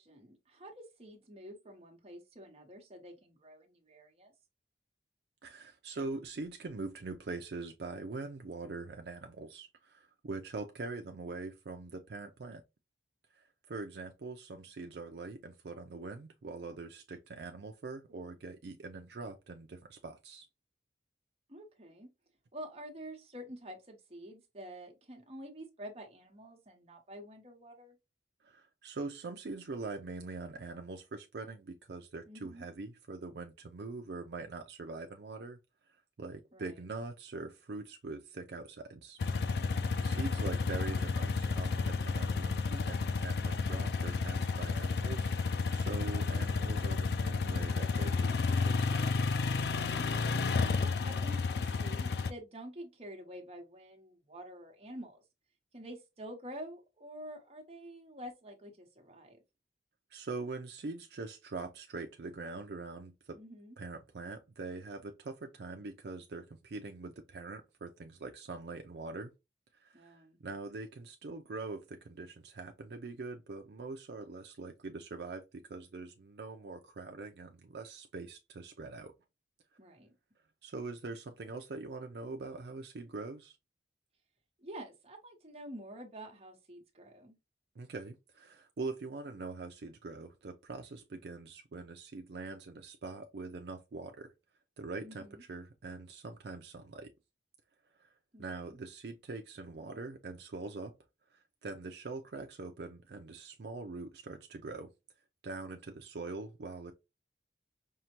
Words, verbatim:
How do seeds move from one place to another so they can grow in new areas? So, seeds can move to new places by wind, water, and animals, which help carry them away from the parent plant. For example, some seeds are light and float on the wind, while others stick to animal fur or get eaten and dropped in different spots. Okay. Well, are there certain types of seeds that can only be spread by animals and not by wind or water? So, some seeds rely mainly on animals for spreading because they're too Hmm. heavy for the wind to move or might not survive in water, like big Right. nuts or fruits with thick outsides. Seeds like berries or nuts often depend on being eaten and when dropped or passed by animals, so animals are the main way that they lose nutrition. What happens to seeds that don't get carried away by wind, water, or animals? Can they still grow, or are they less likely to survive? So when seeds just drop straight to the ground around the Hmm. parent plant, they have a tougher time because they're competing with the parent for things like sunlight and water. Um, Now, they can still grow if the conditions happen to be good, but most are less likely to survive because there's no more crowding and less space to spread out. right. So is there something else that you want to know about how a seed grows? Yes, I'd like to know more about how seeds grow. Okay. Well, if you want to know how seeds grow, the process begins when a seed lands in a spot with enough water, the right Hmm. temperature, and sometimes sunlight. Now, Okay. the seed takes in water and swells up, then the shell cracks open and a small root starts to grow down into the soil while the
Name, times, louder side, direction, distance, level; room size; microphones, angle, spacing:
voice 1, 0.0-4.3 21.5-22.1 22.5-28.0 32.3-32.7 36.5-36.8 50.5-55.2 55.7-59.4 63.3-63.7 69.9-70.4 79.8-80.1 84.6-87.4 95.0-95.4 98.3-98.8, right 1 dB, 35° right, 1.0 m, -48 dB
voice 2, 5.4-12.6 13.3-20.5 28.4-35.6 36.2-39.2 39.6-49.1 60.1-63.4 63.8-69.3 69.7-79.1 80.6-83.6 87.8-94.3 94.8-97.1 98.0-98.1 98.4-100.9 101.3-104.9 105.4-106.9, right 3 dB, 65° right, 0.4 m, -43 dB
sound 1, 39.2-52.3, left 4 dB, 60° left, 0.4 m, -31 dB
5.4 x 2.2 x 2.9 m
head